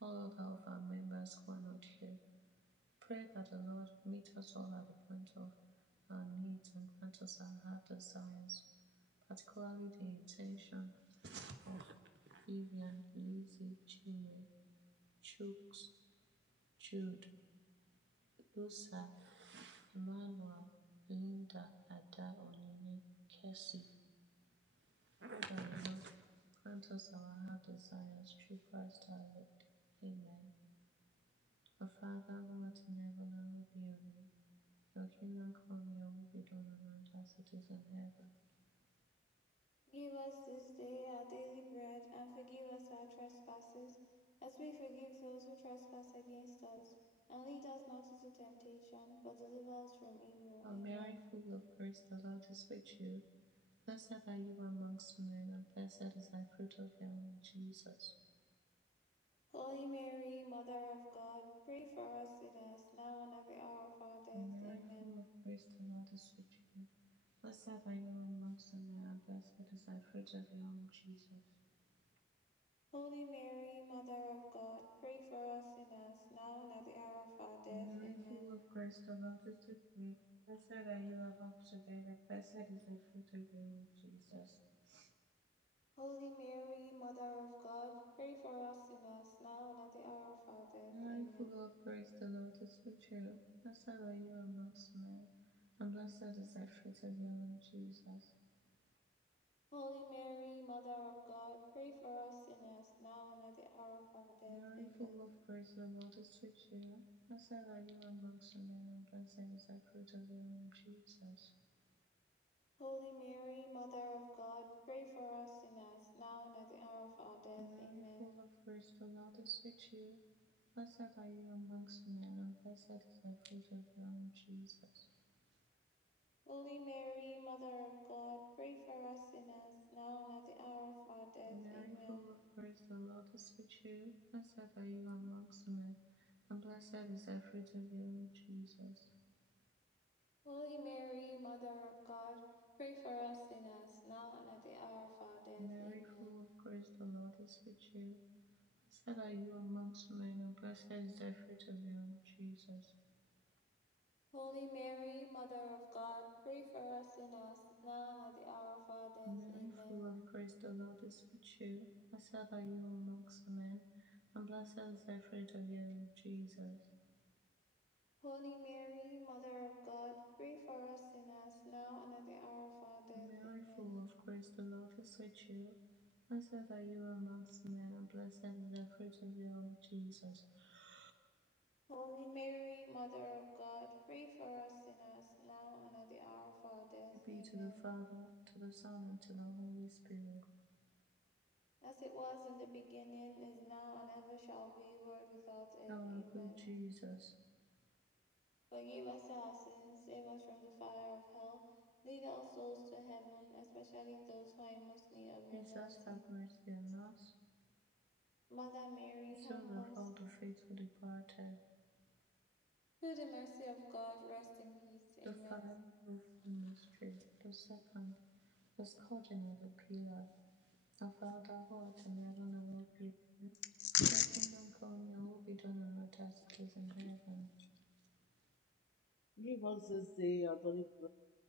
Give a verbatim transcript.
all of our family members who are not here. Pray that the Lord meet us all at the point of our needs and grant us our heart desires, particularly the intention of Vivian, Lizzie, Chinwe, Chooks, Jude, Lusa, Emmanuel, Linda, Ada, Onyinye, Kessie. Lord, grant us our heart desires through Christ our Lord. Amen. Our Father who art in heaven, hallowed be your name. Your kingdom come, your will be done on earth as it is in heaven. Give us this day our daily bread, and forgive us our trespasses, as we forgive those who trespass against us. And lead us not into temptation, but deliver us from evil. O Mary, full of grace, the Lord is with you. Blessed are you amongst men, and blessed is thy fruit of your womb, Jesus. Holy Mary, Mother of God, pray for us sinners, now and at the hour of our death. Amen. Mary, full of grace, the Lord is with you. Blessed are you amongst men, and blessed is thy fruit of your womb, Jesus. Holy Mary, Mother of God, pray for us sinners, now and at the hour of our death. Mary, Amen. Full of grace, the Lord is with you. Blessed are you amongst men, and blessed is the fruit of your womb, Jesus. Holy Mary, Mother of God, pray for us sinners, now and at the hour of our death. Mary, full of grace, the Lord is with you. Blessed are you amongst men, and blessed is the fruit of your womb, Jesus. Holy Mary, Mother of God, pray for us sinners, now and at the hour of our death. Mary, full of grace, the Lord is with you. Blessed are you amongst men, and blessed is the fruit of your womb, Jesus. Holy Mary, Mother of God, pray for us sinners, now and at the hour of our death. Mary, Amen. Full of grace, the Lord is with you. Blessed are you amongst men, and blessed is the fruit of your womb, Jesus. Holy Mary, Mother of God, pray for us sinners, now and at the hour of our death. Mary, Amen. Full of grace, the Lord is with you. Blessed are you amongst men, and blessed is the fruit of your womb, Jesus. Holy Mary, Mother of God, pray for us sinners, now and at the hour of our death. Mary, Amen. Full of grace, the Lord is with you. Blessed are you amongst men, and blessed is the fruit of your womb, Jesus. Holy Mary, Mother of God, pray for us sinners, now and at the hour of our death. Mary, Amen. Full of grace, the Lord is with you. Blessed are you amongst men, and blessed is the fruit of your womb, Jesus. Holy Mary, Mother of God, pray for us sinners, now and at the hour of our death. Mary, Amen. Full of grace, the Lord is with you. Blessed are you amongst men, and blessed is the fruit of your womb, Jesus. Holy Mary, Mother of God, pray for us sinners, now and at the hour of our death. Be to the Father, to the Son, and to the Holy Spirit. As it was in the beginning, is now, and ever shall be, world without end. Amen. Good Jesus. Forgive us our sins, save us from the fire of hell, lead all souls to heaven, especially those who are in most need of your mercy. Jesus, have mercy on us. Mother Mary, help us. Of all the faithful departed, through the mercy of God, rest in peace. Amen. The Father of the mystery, the second, the scourging of the pillar. Our Father who art in heaven, hallowed be thy name. Thy kingdom come, your will be done on earth as it is in heaven. Give us this day our daily bread,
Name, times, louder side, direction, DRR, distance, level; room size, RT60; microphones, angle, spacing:
voice 1, 0.0-2.2 3.0-5.5 6.1-8.6 9.3-10.9 11.2-11.9 12.3-14.5 15.2-15.9 16.8-17.2 18.5-20.7 21.1-23.0 23.3-23.9 25.2-26.1 26.6-29.5 30.0-30.5 31.8-34.3 34.9-38.3 50.6-53.2 53.9-58.1 64.3-66.3 66.7-66.9 67.4-71.4 77.7-80.2 80.5-84.6 84.9-85.1 90.9-95.3 95.8-98.3 104.5-107.0 107.3-111.5 117.6-120.2 120.8-125.1 131.5-136.0 136.5-138.9 145.6-148.2 148.9-152.8 159.2-161.9 162.1-163.8 164.3-166.8 173.1-175.7 176.3-181.1 187.1-190.4 195.9-197.3 205.5-207.3 209.4-211.6 215.2-215.8 216.1-218.2 218.8-220.3 221.0-223.1 223.4-223.5 224.1-227.5, right 1 dB, 85° right, 6 dB, 1.6 m, -50 dB
voice 2, 39.9-44.0 44.4-46.9 47.3-51.2 59.5-65.1 72.9-78.5 86.0-91.5 99.7-105.2 112.8-118.3 126.5-132.3 140.4-142.4 142.8-146.3 154.3-160.0 168.2-173.9 181.9-187.8 191.8-196.6 198.7-201.6 202.0-206.2 208.5-210.0 213.0-215.7, left 1 dB, 40° left, -1 dB, 3.8 m, -51 dB
voice 3, 223.8-224.3 229.4-231.1, left 7 dB, 80° left, 11 dB, 0.7 m, -37 dB
28.5 x 27.0 x 4.2 m, 1.5 s
head